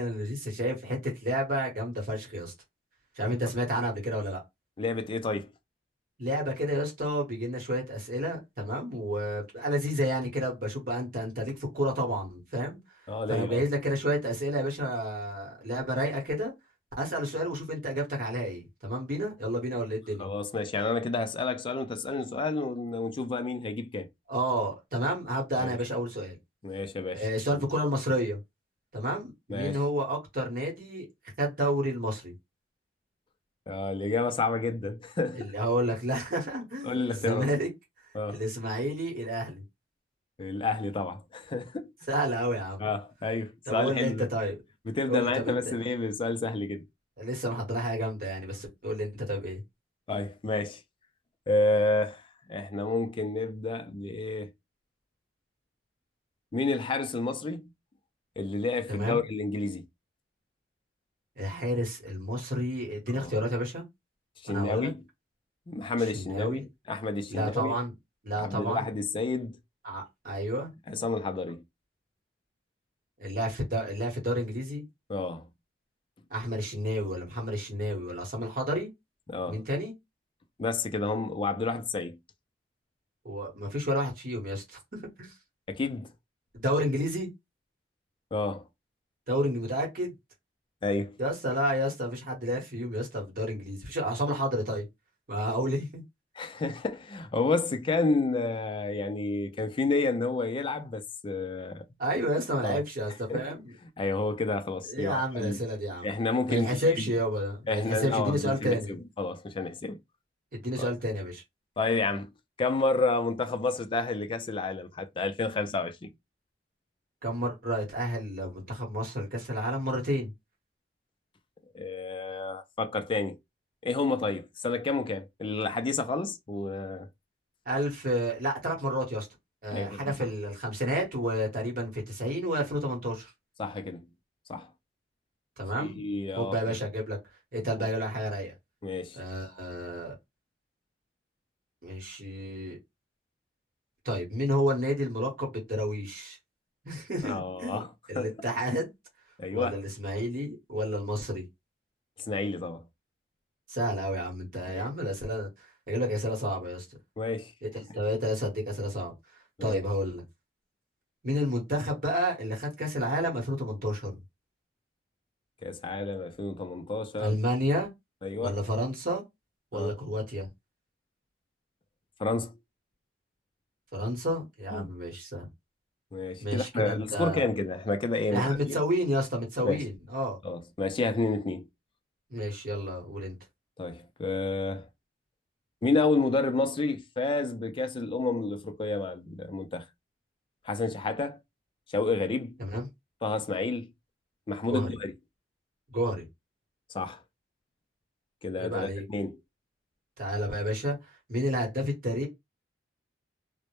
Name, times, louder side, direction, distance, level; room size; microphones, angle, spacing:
voice 1, 0.0-2.5 3.2-4.4 6.2-12.8 13.3-16.5 17.0-20.3 24.3-26.4 27.1-28.4 28.9-31.1 31.4-32.3 35.3-37.7 38.3-39.6 42.1-42.8 43.7-44.6 45.1-45.7 47.2-49.6 58.9-59.2 61.4-63.8 64.5-64.9 66.1-66.6 67.3-67.9 68.2-68.9 69.8-70.7 73.2-74.9 76.3-78.9 79.5-79.9 83.2-85.3 86.5-87.3 89.3-90.1 91.2-94.9 95.3-96.0 102.0-103.7 104.9-106.1 106.5-108.9 110.5-111.4 117.2-120.3 127.7-129.3 129.6-133.3 135.6-136.0 136.3-137.2 137.5-138.5 139.2-140.1 141.8-142.8 144.0-146.4 146.8-147.8 148.1-148.9 149.5-151.4 153.7-155.5 155.9-156.9 157.6-159.1 159.6-160.2 161.2-164.1 167.2-167.9 168.4-169.2 169.7-170.5 173.9-175.5 176.4-177.4 178.3-180.4 182.3-183.4 192.6-192.8 194.7-194.9 195.9-196.2 198.6-199.0 200.2-201.0 201.3-202.3, equal, 50° right, 1.0 m, -30 dB
voice 2, 4.8-5.5 13.1-13.6 20.2-24.1 25.6-25.7 26.6-27.2 27.5-27.6 29.5-29.8 33.7-35.5 36.8-37.5 38.1-38.4 40.4-41.9 42.8-44.3 44.9-46.8 50.1-50.8 51.5-52.2 52.5-54.5 56.5-57.7 58.4-59.9 63.1-63.3 64.4-65.0 65.7-67.8 68.4-69.6 70.9-71.6 75.1-75.5 79.3-79.6 80.6-82.2 85.7-86.1 88.3-88.6 90.8-91.2 96.4-101.9 102.6-102.8 103.3-103.4 104.0-105.6 106.0-107.1 107.7-110.0 110.8-110.9 111.8-112.3 112.6-116.1 121.7-123.4 123.8-127.1 129.7-130.1 133.6-134.1 134.5-134.7 135.8-136.6 137.8-137.9 138.8-139.2 147.2-147.9 148.1-148.3 149.4-149.8 152.2-152.8 154.7-154.9 157.2-157.5 159.6-159.8 165.6-167.4 168.2-168.6 169.7-169.9 172.2-172.5 174.7-174.9 176.1-178.8 179.6-179.8 180.4-181.7 183.8-184.9 185.8-189.9 190.6-191.4 191.9-192.6 193.2-193.9 194.5-195.1 196.9-197.2 198.4-199.4, left 3 dB, 30° left, 0.3 m, -30 dB
2.1 x 2.1 x 2.9 m
head